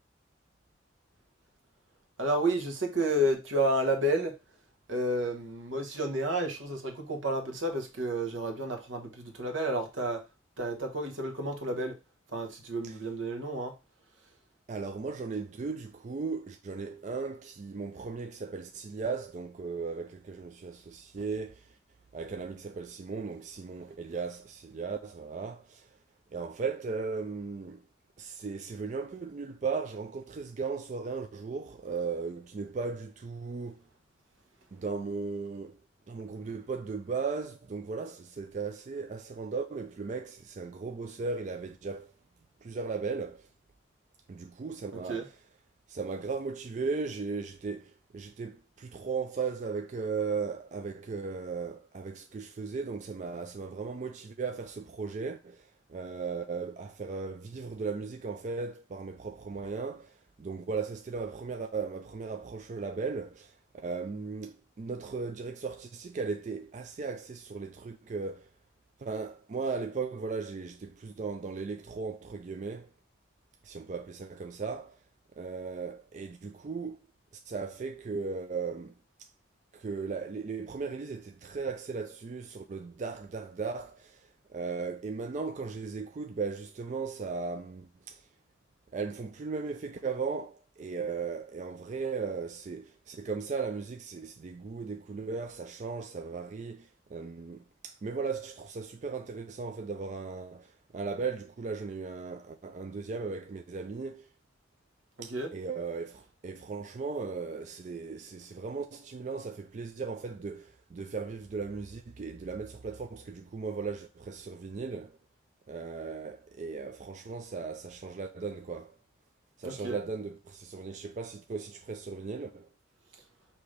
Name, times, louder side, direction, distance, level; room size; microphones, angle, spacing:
voice 1, 2.2-4.4 4.9-10.2 10.6-12.0 12.3-13.8 45.1-45.3 105.2-105.5 119.6-120.0, right 1 dB, 80° right, 1.1 m, -31 dB
voice 2, 14.7-21.7 22.1-25.9 26.3-27.8 28.2-33.8 34.7-35.8 36.1-42.1 42.6-43.5 44.3-45.3 45.9-68.5 69.0-72.9 73.6-75.0 75.4-77.1 77.5-78.9 79.2-79.3 79.7-88.2 88.9-104.3 105.2-115.2 115.7-119.0 119.6-122.7, right 4 dB, 40° right, 0.3 m, -37 dB
5.1 x 2.9 x 3.1 m
head